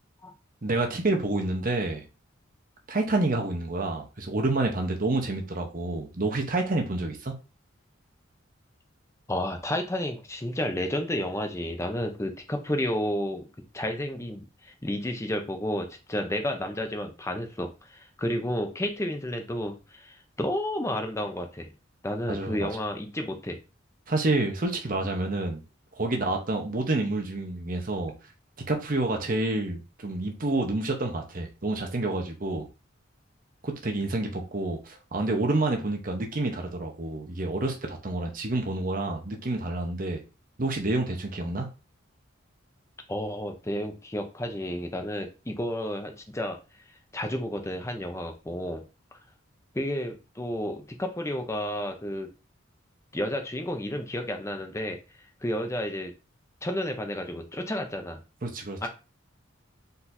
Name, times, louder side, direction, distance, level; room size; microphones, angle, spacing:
voice 1, 0.6-2.0 2.9-7.3 22.3-22.7 24.1-25.6 25.9-28.1 28.7-32.7 33.6-40.2 40.6-41.7 58.4-58.9, right 2 dB, 40° right, 0.9 m, -28 dB
voice 2, 9.3-13.5 13.7-21.7 22.0-23.6 43.1-46.6 47.1-48.8 49.7-52.3 53.1-55.0 55.4-56.1 56.6-58.2 58.8-58.9, left 1 dB, 15° left, 0.7 m, -31 dB
4.4 x 4.0 x 2.7 m
head